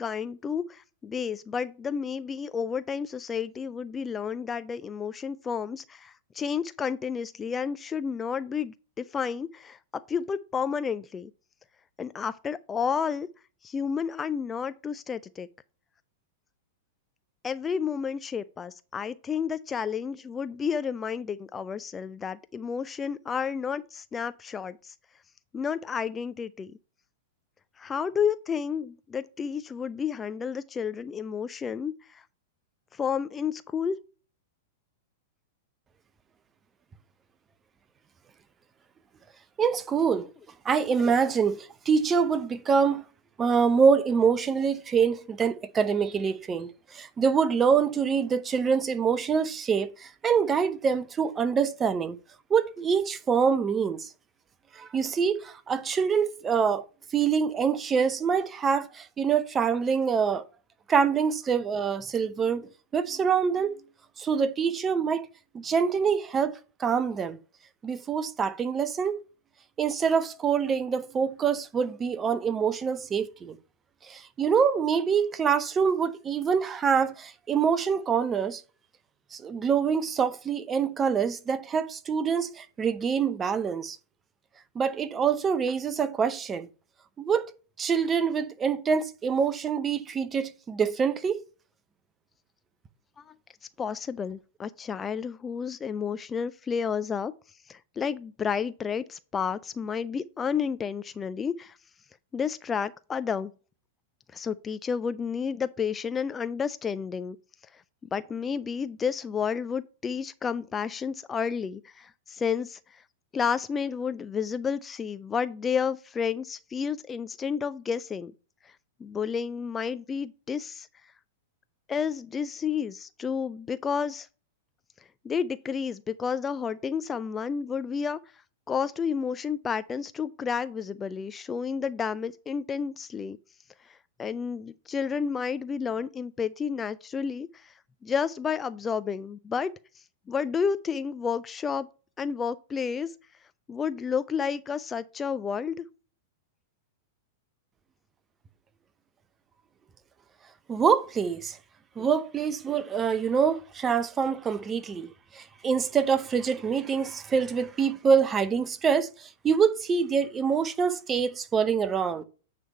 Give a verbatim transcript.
kind to base, but the maybe over time society would be learned that the emotion forms change continuously and should not be define a pupil permanently. And after all, human are not too static. Every moment shape us. I think the challenge would be a reminding ourselves that emotion are not snapshots, not identity. How do you think the teach would be handle the children emotion form in school? In school, I imagine teacher would become uh, more emotionally trained than academically trained. They would learn to read the children's emotional shape and guide them through understanding what each form means. You see, a children uh, feeling anxious might have, you know, trembling, uh, trembling sliv- uh, silver whips around them. So the teacher might gently help calm them before starting lesson. Instead of scolding, the focus would be on emotional safety. You know, maybe classroom would even have emotion corners s- glowing softly in colors that help students regain balance. But it also raises a question: would children with intense emotion be treated differently? It's possible. A child whose emotional flares up like bright red sparks might be unintentionally distract other. So teacher would need the patience and understanding. But maybe this world would teach compassions early, since classmates would visible see what their friends feels instead of guessing. Bullying might be dis is disease too because they decrease because the hurting someone would be a cause to emotion patterns to crack visibly, showing the damage intensely. And children might be learn empathy naturally just by absorbing. But what do you think workshop and workplace would look like a such a world? Workplace. Workplace would, uh, you know, transform completely. Instead of rigid meetings filled with people hiding stress, you would see their emotional states swirling around.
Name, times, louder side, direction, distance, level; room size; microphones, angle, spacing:
voice 1, 0.0-11.3 12.0-13.3 13.6-15.5 17.4-24.9 25.5-26.8 27.8-32.2 32.9-34.0 93.2-93.3 93.8-101.8 102.3-103.5 104.3-107.4 107.7-107.8 108.1-113.0 113.3-118.3 118.6-118.7 119.0-121.1 121.9-124.3 125.2-128.2 128.7-133.4 133.8-137.7 138.0-141.9 142.2-143.1 143.7-145.8, left 6 dB, 20° left, 0.4 m, -31 dB
voice 2, 39.6-40.3 40.6-43.0 43.4-52.2 52.5-54.1 54.7-56.8 57.1-60.4 60.9-63.8 64.2-65.3 65.5-67.4 67.8-69.2 69.8-73.6 74.1-78.6 79.3-84.0 84.7-86.7 87.2-87.5 87.8-91.4 150.7-151.6 152.0-162.2, right 6 dB, 20° right, 0.7 m, -25 dB
9.3 x 3.4 x 5.5 m
figure-of-eight pair, 100°, 0 cm